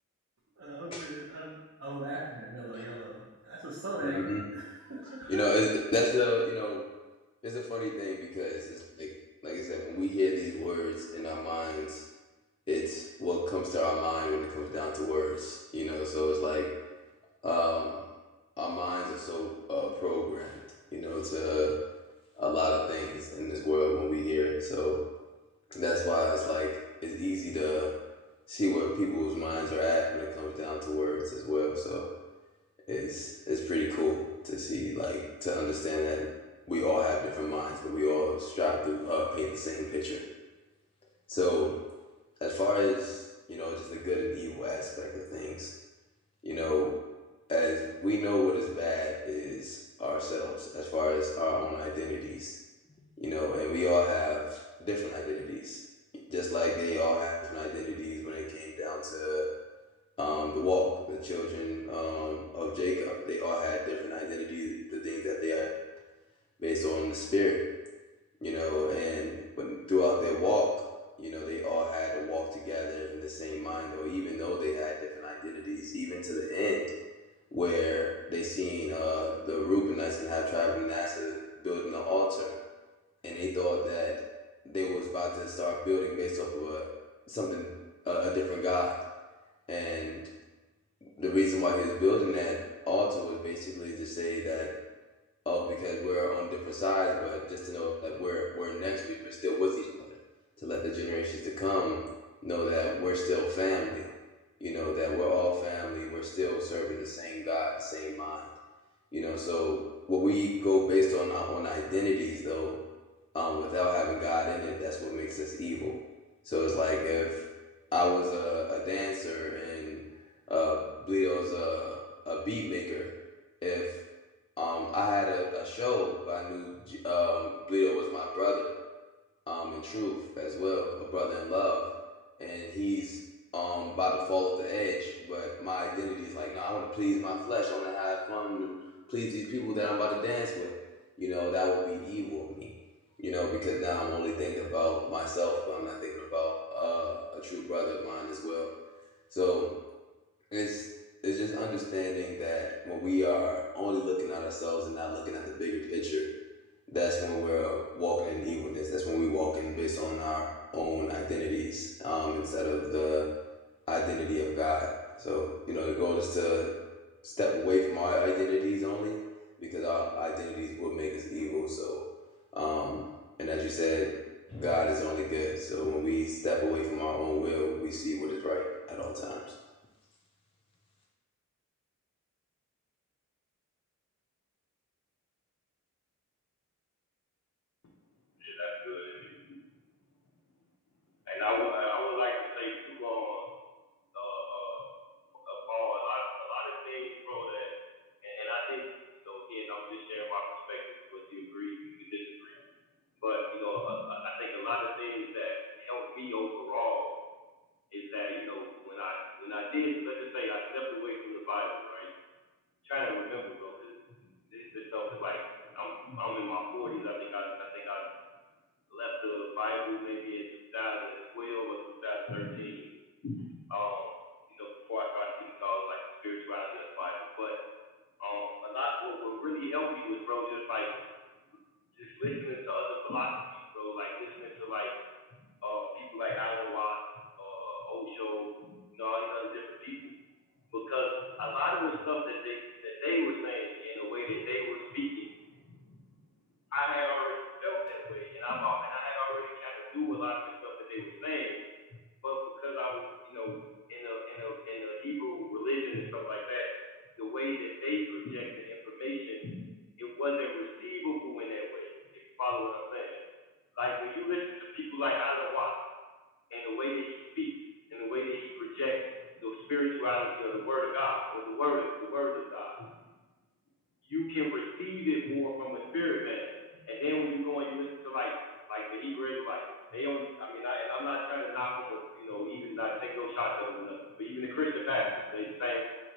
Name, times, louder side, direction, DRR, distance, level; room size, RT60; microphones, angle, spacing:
voice 1, 0.6-5.5, right 1 dB, 65° right, -5 dB, 0.6 m, -40 dB
voice 2, 4.0-4.4 5.3-6.8 7.4-9.1 9.4-12.0 12.7-16.7 17.4-18.0 18.6-20.6 20.9-21.8 22.4-25.0 25.7-26.7 27.0-27.9 28.5-32.1 32.9-36.3 36.7-40.2 41.3-41.7 42.4-45.7 46.4-46.9 47.5-52.5 52.9-55.8 56.3-59.5 60.2-65.7 66.6-67.6 68.4-70.7 71.2-76.9 77.5-81.4 81.6-82.5 83.2-84.1 84.7-86.9 87.3-87.7 88.1-89.0 89.7-90.2 91.0-92.6 92.9-94.7 95.5-100.2 100.6-102.0 102.4-104.1 104.6-108.5 109.1-109.8 110.1-112.8 113.3-116.0 116.5-117.4 117.9-120.0 120.5-122.0 122.3-123.1 123.6-123.9 124.6-128.7 129.5-131.8 132.4-133.2 133.5-138.7 139.1-140.7 141.2-142.7 143.2-148.7 149.3-149.7 150.5-150.9 151.2-156.3 156.9-163.3 163.9-164.9 165.2-166.7 167.2-169.2 169.6-172.0 172.5-173.0 173.4-174.1 174.5-179.5, left 1 dB, 25° left, -2 dB, 0.3 m, -31 dB
voice 3, 188.4-189.3 191.3-193.4 194.1-194.8 195.5-197.7 198.2-198.8 199.3-200.4 200.7-200.8 201.1-201.7 202.1-202.5 203.2-207.1 207.9-212.1 212.8-213.9 214.5-215.4 215.7-217.5 217.7-218.0 218.9-220.4 220.7-221.8 222.0-222.9 223.2-223.4 223.7-224.1 224.5-226.0 226.2-227.5 228.2-230.9 232.0-234.9 235.6-237.0 237.4-238.5 238.9-239.9 240.7-242.6 242.8-245.3 246.7-247.3 247.6-251.6 252.2-253.0 253.3-253.5 253.9-256.7 257.2-259.7 260.0-261.9 262.4-263.2 263.8-265.7 266.5-267.5 267.9-268.9 269.4-272.7 274.1-276.5 276.9-278.3 278.7-279.6 279.9-285.8, left 2 dB, 85° left, -2 dB, 0.5 m, -35 dB
3.0 x 2.7 x 4.1 m, 1.2 s
head